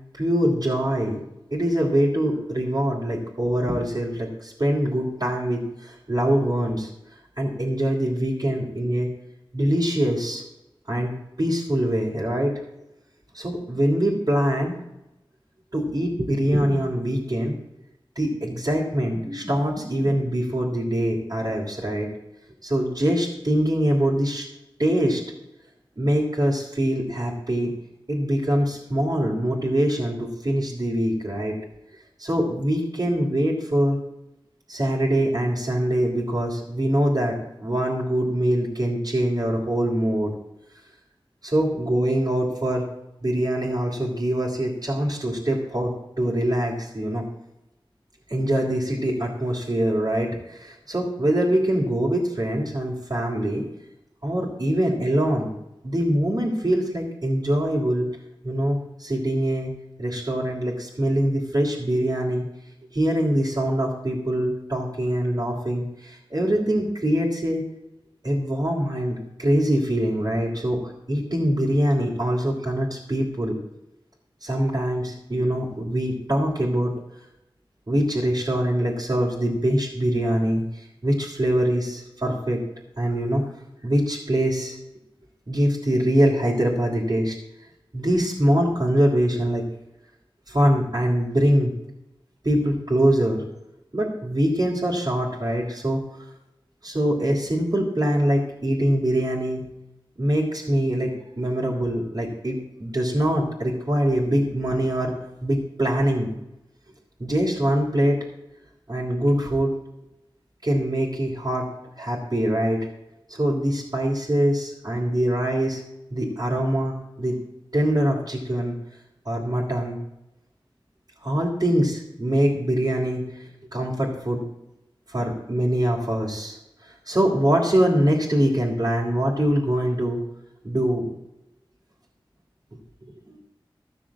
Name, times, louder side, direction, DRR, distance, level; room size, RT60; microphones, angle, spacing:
voice 1, 0.1-1.2 1.5-6.9 7.4-9.1 9.5-10.4 10.9-12.6 13.3-14.8 15.7-17.6 18.1-22.1 22.6-24.5 24.8-25.2 26.0-27.7 28.1-31.5 32.2-34.0 34.7-40.3 41.4-42.8 43.2-45.9 46.2-47.2 48.3-53.6 54.2-55.5 55.8-58.1 58.4-62.5 62.9-67.6 68.2-70.8 71.1-73.6 74.4-76.9 77.9-82.6 83.0-83.5 83.8-84.8 85.5-87.3 87.9-89.6 90.5-91.7 92.4-93.4 93.9-96.0 96.8-99.7 100.2-105.1 105.4-106.3 107.2-108.2 108.9-109.8 110.6-111.7 112.0-112.9 113.3-115.8 116.1-117.4 117.7-118.7 119.2-120.0 121.2-124.4 125.1-130.2 130.6-131.0 133.3-133.4, right 1 dB, 45° right, -6 dB, 3.2 m, -23 dB
14.5 x 6.8 x 7.4 m, 0.88 s
wide cardioid pair, 55°, 9 cm